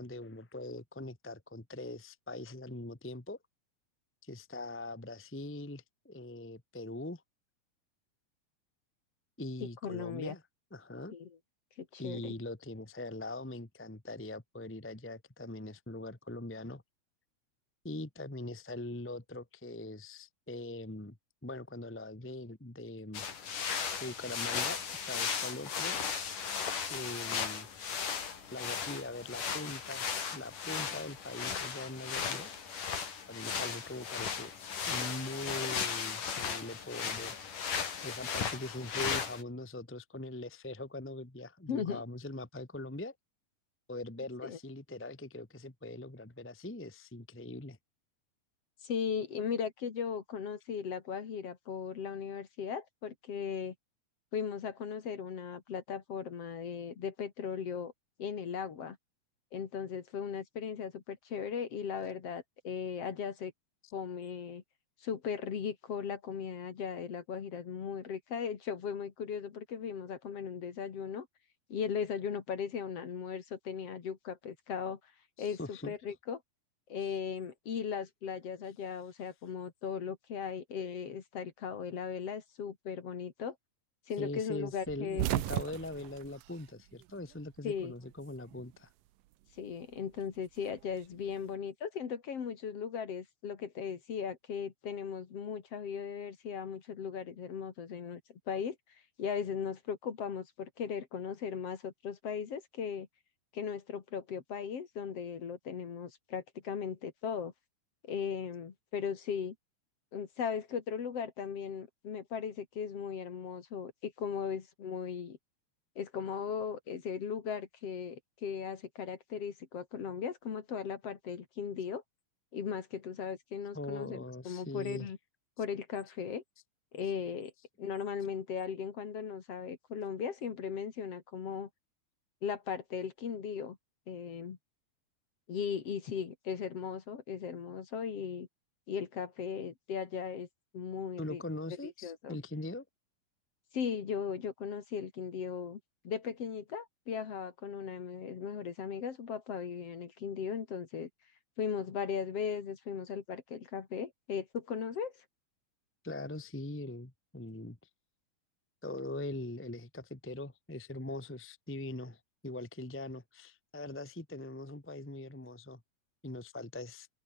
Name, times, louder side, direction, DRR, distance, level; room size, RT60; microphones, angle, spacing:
voice 1, 0.0-3.4 4.2-7.2 9.4-10.4 10.7-11.1 12.0-16.8 17.8-21.2 21.4-23.2 24.0-26.0 26.9-27.7 28.5-30.0 30.3-32.5 33.3-34.5 34.9-37.4 38.0-43.1 43.9-47.8 75.4-75.9 84.2-88.9 123.7-125.1 141.2-142.8 156.0-157.8 158.8-165.8 166.2-167.1, left 2 dB, 10° left, 0.6 m, -42 dB
voice 2, 9.6-10.3 11.1-11.3 11.8-12.3 41.7-42.0 44.4-44.6 48.8-53.7 54.3-57.9 58.2-59.0 59.5-63.5 63.9-64.6 65.0-71.3 71.7-75.0 75.4-76.4 76.9-83.6 84.1-85.3 87.6-87.9 89.6-98.2 98.5-98.8 99.2-103.1 103.5-107.5 108.0-109.5 110.1-115.4 116.0-122.0 122.5-125.2 125.6-126.4 126.9-127.5 127.8-131.7 132.4-133.8 134.1-134.6 135.5-138.5 138.9-140.5 140.7-141.4 141.8-142.4 143.7-145.8 146.0-151.1 151.6-155.1, left 7 dB, 50° left, 2.8 m, -37 dB
sound 1, 23.1-39.4, left 7 dB, 65° left, 4.8 m, -36 dB
sound 2, 84.9-87.4 87.7-88.8 89.9-91.4, right 16 dB, 75° right, 2.4 m, -36 dB
open air
omnidirectional pair, 4.0 m